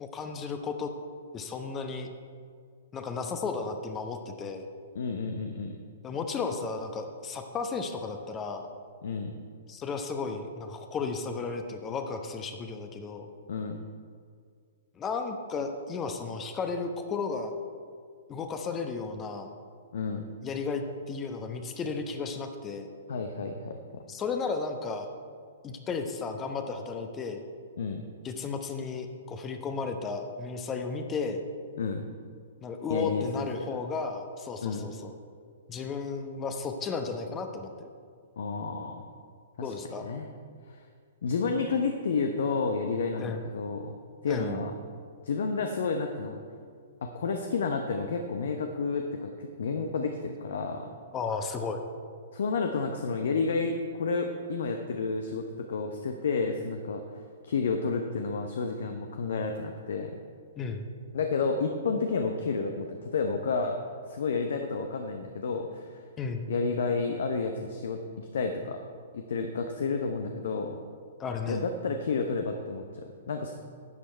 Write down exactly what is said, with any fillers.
を感じることってそんなになんかなさそうだなって今思ってて、うんうんもちろんさ、なんかサッカー選手とかだったら、うんうん。それはすごいなんか心揺さぶられるというかワクワクする職業だけど、うん。うん。なんか今その惹かれる心が動かされるようなうん。やりがいっていうのが見つけれる気がしなくて、はいはいはいはい。それならなんかいっかげつさ、頑張って働いて、うん。月末にこう振り込まれた明細を見て、うん。なんかういやいやおーってなる方が、そうそうそうそう。自分はそっちなんじゃないかなって思ってる。ああ、どうですか？確かにね。自分に限って言うとやりがいなんだけど、っていうのは、自分がすごいなんていうの、あ、これ好きだなっていうのが結構明確っていうか、結構言語化できてるから、ああ、すごい。そうなるとなんかそのやりがい、これ今やってる仕事とかを捨てて、そのなんか給料を取るっていうのは正直あんま考えられてなくて、うん。だけど一般的にはもう給料のこと、例えば僕はすごいやりたいことは分かんないんだけど、うん。やりがいあるやつに仕事行きたいとか言ってる学生いると思うんだけど、あるだね。ったら給料取ればって思っちゃう。なんか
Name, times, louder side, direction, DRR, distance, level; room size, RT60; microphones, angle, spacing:
voice 1, 0.0-0.9 1.3-2.1 2.9-4.6 6.0-8.7 9.7-13.3 14.9-17.5 18.3-19.5 20.4-22.9 24.1-25.1 25.6-27.4 28.2-31.4 32.6-35.1 35.7-37.9 39.6-40.1 43.2-43.4 44.3-44.6 51.1-51.8 60.6-60.8 66.2-66.5 71.2-71.6, left 4 dB, 20° left, 5 dB, 0.9 m, -34 dB
voice 2, 4.9-5.8 9.0-9.3 13.5-13.9 19.9-20.2 23.1-24.0 27.8-28.0 31.8-32.1 32.9-33.7 34.6-34.8 38.4-39.0 39.6-39.7 40.0-40.3 40.7-40.8 41.2-44.0 44.2-44.7 45.2-46.4 47.0-50.9 52.3-57.0 57.4-60.1 61.1-63.8 64.1-66.0 66.5-68.8 69.1-70.8 71.5-73.5, left 4 dB, 60° left, 5 dB, 0.8 m, -31 dB
12.0 x 8.4 x 4.5 m, 2.1 s
figure-of-eight pair, 115°, 0 cm